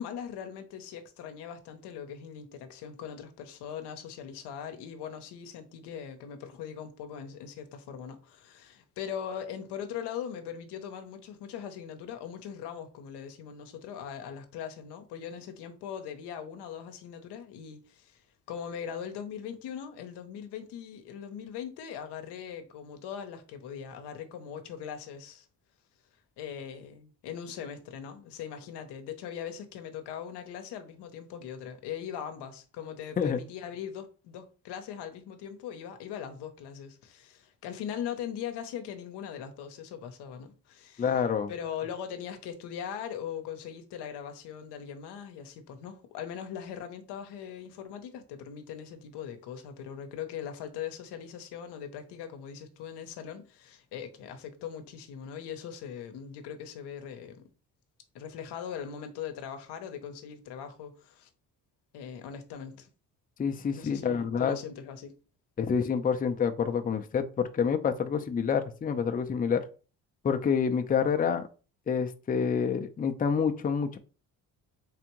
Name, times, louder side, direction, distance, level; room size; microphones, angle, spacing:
voice 1, 0.0-25.5 26.4-41.2 41.5-57.5 58.1-61.3 61.9-62.9 63.7-65.1, left 8 dB, 85° left, 0.7 m, -40 dB
voice 2, 41.0-41.5 63.4-64.6 65.6-69.6 70.2-71.4 71.9-74.0, left 6 dB, 20° left, 0.4 m, -27 dB
3.6 x 3.4 x 3.0 m
cardioid pair, 70°, 39 cm